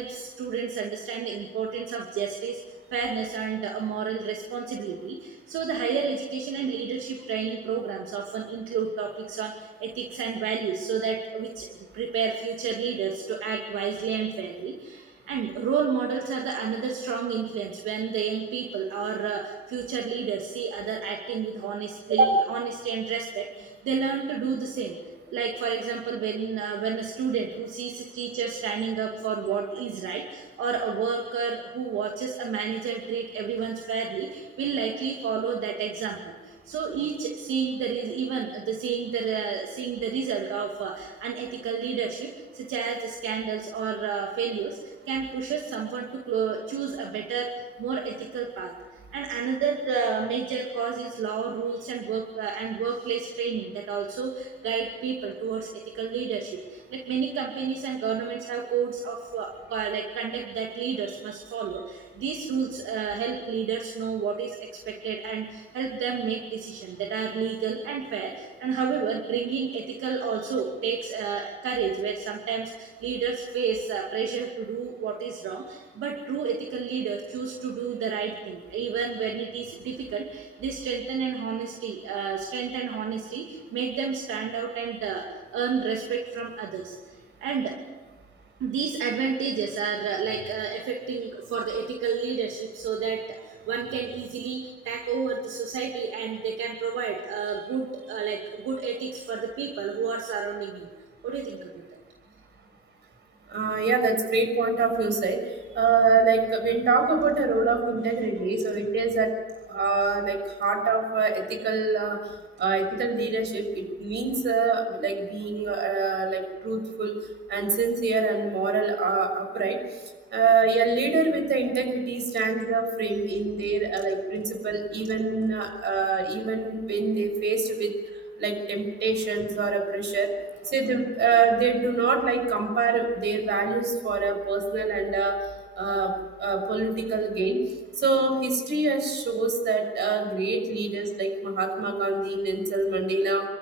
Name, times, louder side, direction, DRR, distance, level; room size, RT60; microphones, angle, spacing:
voice 1, 0.0-2.6 2.9-11.7 11.9-25.0 25.3-47.5 47.8-48.7 49.1-85.3 85.5-87.7 88.6-100.9 101.2-101.8, right 6 dB, 85° right, 1 dB, 2.6 m, -30 dB
voice 2, 103.5-105.4 105.7-109.3 109.7-112.2 112.6-117.2 117.5-119.8 120.3-127.9 128.4-130.3 130.7-135.4 135.8-136.1 136.4-137.6 138.0-143.4, right 4 dB, 60° right, 5 dB, 6.5 m, -25 dB
26.0 x 14.0 x 9.8 m, 1.3 s
cardioid pair, 90°, 20 cm